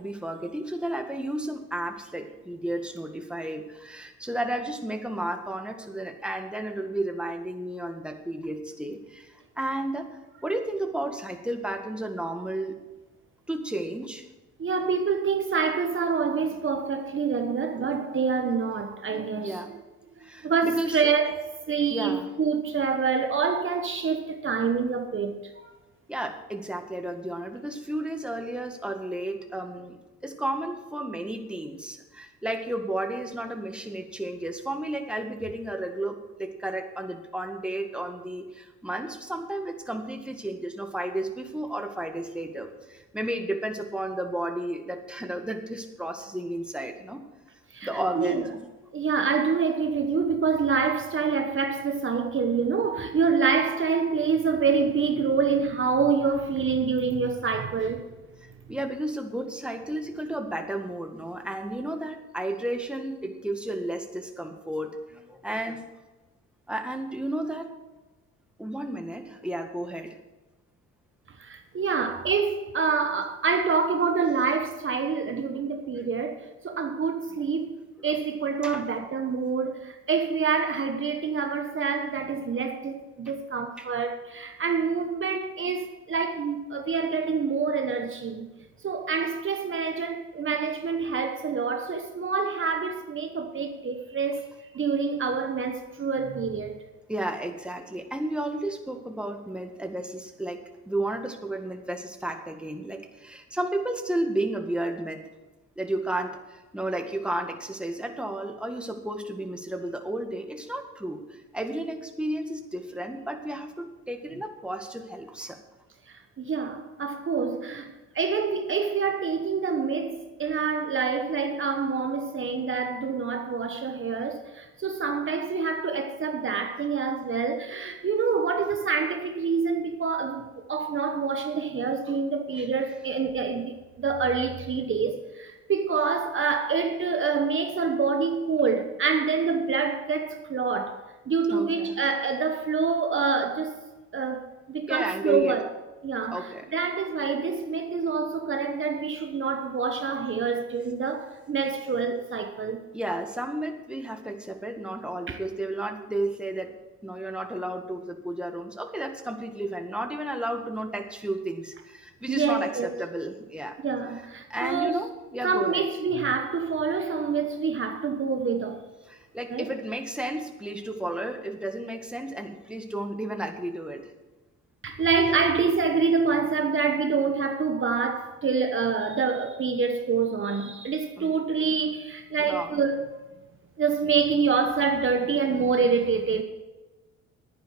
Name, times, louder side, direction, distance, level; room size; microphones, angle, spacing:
voice 1, 0.0-12.8 13.5-14.3 19.4-19.7 20.2-21.0 21.9-22.3 26.1-47.2 47.8-48.7 58.4-65.9 66.7-67.7 68.6-70.2 75.4-75.6 76.0-76.1 78.1-78.2 78.6-78.9 83.3-83.4 83.8-83.9 97.1-105.2 105.8-115.6 132.6-132.7 141.5-142.0 144.9-145.6 146.3-146.7 152.9-156.7 157.0-163.8 164.5-165.9 169.1-174.0 181.2-181.4 182.4-182.8, right 1 dB, 5° right, 1.7 m, -33 dB
voice 2, 14.6-19.6 20.4-25.4 47.7-47.9 48.2-48.4 48.9-58.0 71.4-77.8 78.0-88.5 88.8-96.8 116.1-143.8 144.1-145.7 146.0-152.8 155.3-155.4 162.3-162.9 163.8-165.0 165.4-168.8 169.5-169.7 174.8-183.1 183.8-186.4, right 5 dB, 40° right, 1.1 m, -26 dB
11.0 x 9.5 x 6.3 m
cardioid pair, 90°, 30 cm